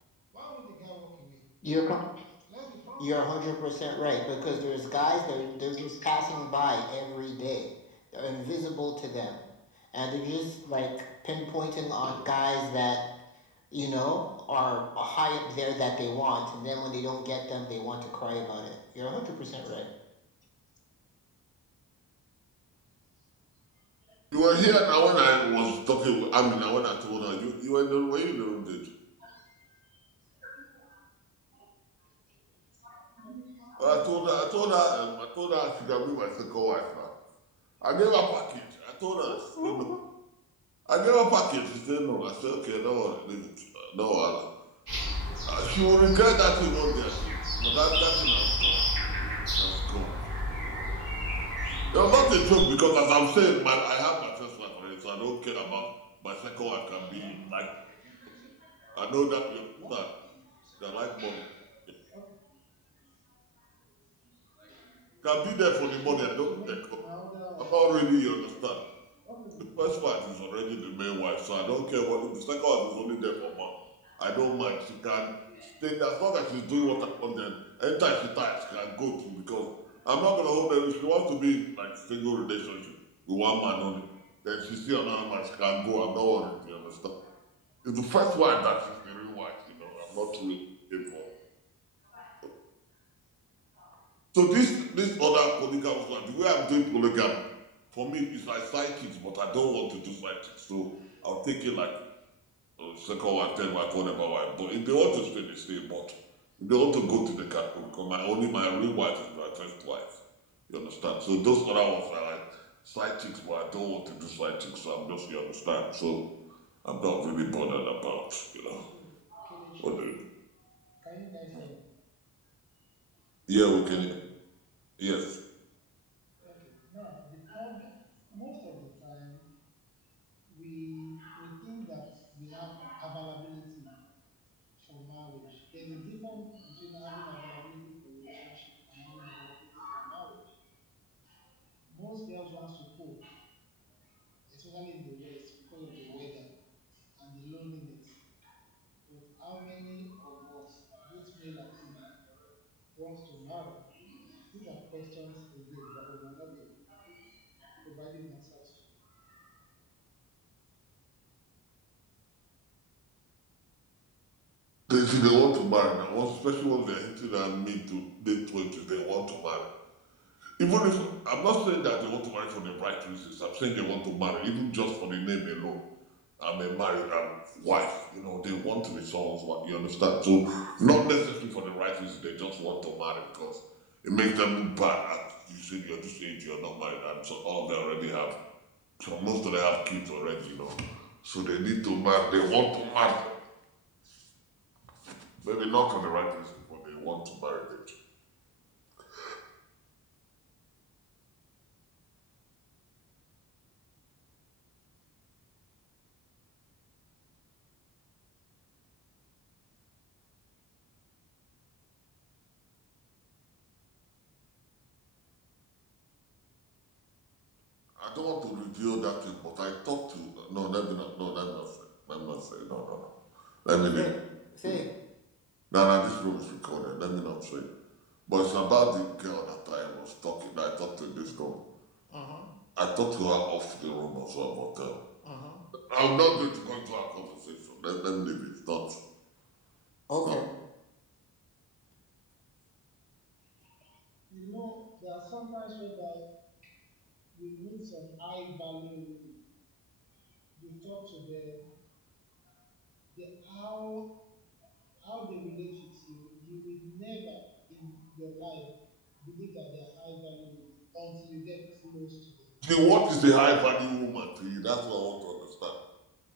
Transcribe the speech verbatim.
You're co- you're one hundred percent right because there's guys that they're just passing by every day. They're invisible to them. And they're just like pinpointing on guys that, you know, are high up there that they want. And then when they don't get them, they want to cry about it. You're one hundred percent right. You were here now when I was talking with Amina when I told her you, you were the were you in the room, did you? Well, I told her I told her um, I told her she can be my second wife now. I gave her a package. I told her she said no. I gave her a package. She said no. I said okay, don't worry, leave it. No worry. Uh, she will regret that thing one day. But that that thing has gone. Has gone. It was not a joke because as I'm saying, my, I have my first wife already, so I don't care about my second wife can be like I know that you that they like money. Can be there for the money and don't take up. I'm not really you understand. The first wife is already the main wife, so I don't care what the second wife is only there for money. I don't mind. She can stay there as long as she's doing what I want then. Anytime she tires, she can go to because I'm not gonna hold her. If she wants to be like single relationship with one man only, then she see another man, she can go. I'm not worried, you understand? It's the first wife that she's the real wife, you know. I'm not really involved. So this this other polygamous one, the way I'm doing polygamy, for me it's like sidekicks, but I don't want to do sidekicks. So I'll take it like uh, second wife, third wife, whatever wife. But if they want to stay, they stay. But if they want to go to the category, because my only my real wife is my first wife. You understand? So those other ones are like side chicks, but I don't want to do side chicks, so I'm just you understand. So I'm not really bothered about, you know. What do you do? Can you guys hear me? Yeah, we can. Yes. Okay. Now, the problem, most of the time, we, we think that we have availability for marriage. There's a difference between having availability for relationship and having availability for marriage. Most girls want support, especially in the West, because of the weather and the loneliness. But how many of us, both male and female, want to marry? These are questions again that we will not be providing answers to. They see they want to marry now, especially when they're hitting their mid to late twenties, they want to marry. Even if I'm not saying that they want to marry for the right reasons, I'm saying they want to marry, even just for the name alone. I'm a married I'm wife, you know, they want to be someone's wife, you understand? So not necessarily for the right reasons, they just want to marry because it makes them look bad at you said you're this age, you're not married, and so all they already have, so most of them have kids already, you know. So they need to marry, they want to marry. Maybe not for the right reason, but they want to marry them. I don't want to reveal that thing, but I talked to no, let me not, no, let me not say, let me not say, no, no, no. Let me say, say. No, no, this room is recorded. Let me not say. But it's about the girl that I was talking. That I talked to in this room. Uh-huh. I talked to her off the room as well, but uh, uh-huh. I'm not going to go into our conversation. Let, let me leave it. It's not. Okay. So, you know, there are sometimes whereby we meet some high value women. We talk to them. The, how, how they relate with you, you will never in your life believe that they are high value women until you get close to them. The what is the high value woman to you? That's what I want to understand.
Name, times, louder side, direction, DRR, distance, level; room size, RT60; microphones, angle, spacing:
voice 1, 0.3-1.4 2.5-3.3 6.2-6.5 10.6-10.8 12.0-12.3 19.6-19.7 24.0-24.2 29.2-30.0 30.4-31.0 31.5-31.7 32.0-32.4 32.8-34.0 50.2-50.3 51.2-52.0 55.0-55.1 55.7-55.9 56.9-59.2 59.8-62.6 63.0-63.7 64.2-65.3 65.6-68.1 68.4-69.6 70.0-70.2 71.8-72.2 73.0-75.8 76.4-77.3 79.1-79.4 80.0-80.1 80.8-80.9 82.0-82.1 82.7-82.9 84.1-84.7 86.7-87.4 87.8-87.9 90.3-90.5 90.9-91.5 92.0-92.6 93.7-94.1 95.9-96.1 97.9-98.0 100.5-101.3 106.1-106.3 107.5-108.1 118.7-120.0 120.5-121.8 123.7-124.3 126.4-129.4 130.5-134.1 134.8-140.4 141.2-141.5 141.9-143.5 144.1-144.2 144.5-146.5 146.9-148.6 149.1-152.6 153.0-159.6 243.7-243.8 244.3-246.2 246.6-246.7 247.3-249.4 250.6-251.7 252.5-252.7 253.2-254.1 254.9-258.7 259.1-262.5 265.6-265.7, right 1 dB, 25° right, -3 dB, 0.8 m, -47 dB
voice 2, 1.6-2.0 3.0-7.7 8.1-9.4 9.9-10.9 11.2-13.0 13.7-19.8 39.3-40.0 223.9-224.1 224.5-224.9 232.1-232.5 235.2-235.6 240.1-240.5, left 2 dB, 20° left, 2 dB, 0.5 m, -31 dB
voice 3, 24.3-28.8 33.8-37.1 37.8-39.4 39.6-39.8 40.9-43.5 43.7-44.4 45.5-48.8 49.6-50.2 51.9-55.8 56.2-57.7 58.9-59.6 59.9-60.0 60.8-61.3 65.2-66.7 67.7-68.8 69.8-73.7 74.2-75.3 75.8-77.0 77.2-77.5 77.8-79.6 80.1-82.9 83.3-84.0 84.4-87.0 87.8-90.6 90.9-91.2 94.3-97.4 97.9-100.4 100.7-100.8 101.2-101.9 102.8-106.0 106.6-110.0 110.7-116.2 116.8-118.8 119.8-120.2 121.5-121.7 123.5-124.1 125.0-125.2 164.9-169.6 170.4-175.8 176.4-183.5 184.0-185.2 185.5-188.3 189.0-193.2 195.0-195.1 195.4-197.8 199.1-199.4 218.0-221.7 222.1-223.0 223.7-224.0 224.6-224.8 225.7-227.6 228.3-231.5 232.8-235.0 235.9-238.8 240.2-240.3 262.6-265.7, right 4 dB, 45° right, 4 dB, 0.5 m, -28 dB
sound 1, 44.9-52.6, equal, 60° right, 1.3 m, -30 dB
2.6 x 2.6 x 2.5 m, 0.88 s
cardioid pair, 65°, 37 cm